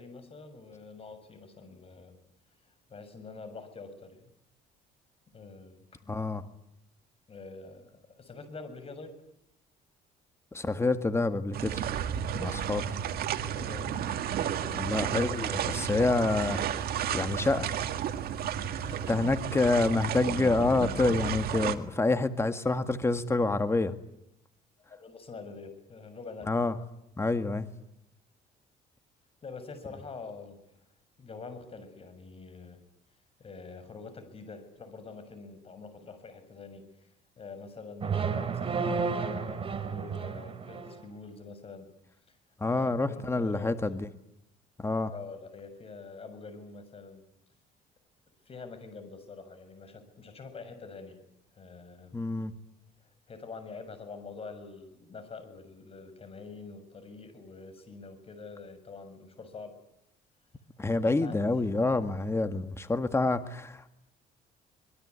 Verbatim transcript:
مثلا ونقعد فيه مثلا، آه، بحس ان انا براحتي اكتر يعني. آه، اه. آه، سافرت دهب قبل كده طيب؟ سافرت دهب قبل كده مع اصحابي. لا حلو، بس هي يعني شقة. انت هناك محتاج اه ت- يعني ت- في اي حتة عايز تروح تركب لازم تركب عربية. نص نقلة ديت، آه، ربع نقلة. اه ايوه ايوه. لا بس هي الصراحة جوها مختلف يعني. آه، خروجاتها جديدة، تروح برضه أماكن أنت عمرك ما تروح في أي حتة تاني. آه، مثلا الشط، آه، خروجة الثري بولز مثلا. اه آه، رحت انا الحتت دي. اه. اه لا هي فيها أبو جالوم مثلا. فيها أماكن جامدة الصراحة يعني، مش هت- مش هتشوفها في أي حتة تاني. آه، امم. هي طبعا يعيبها طبعا موضوع النفق والكمائن والطريق وسينا وكده، يعني طبعا مشوار صعب. هي بس بعيدة عادي اوي، يعني. اه ما هي المشوار بتاعها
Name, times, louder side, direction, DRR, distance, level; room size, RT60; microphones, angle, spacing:
voice 1, 0.0-2.2 2.9-4.2 5.3-6.2 7.3-9.1 12.6-12.9 13.5-14.4 18.8-19.3 24.8-26.5 29.4-30.6 31.2-32.8 33.4-37.1 37.4-41.9 42.3-42.4 42.6-43.7 45.1-47.2 48.5-51.3 51.5-52.1 53.0-59.7 61.0-61.4, left 4 dB, 35° left, 10 dB, 6.9 m, -46 dB
voice 2, 6.1-6.4 10.5-11.9 12.4-13.0 14.7-17.7 19.1-23.9 26.5-26.8 27.2-27.7 42.6-44.1 44.8-45.1 52.1-52.5 60.8-63.9, left 3 dB, 15° left, 9 dB, 1.9 m, -28 dB
sound 1, 11.5-21.7, right 9 dB, 65° right, 2.1 m, -32 dB
sound 2, 38.0-41.0, right 5 dB, 35° right, 3.4 m, -32 dB
25.0 x 22.0 x 9.8 m, 0.84 s
cardioid pair, 110°, 17 cm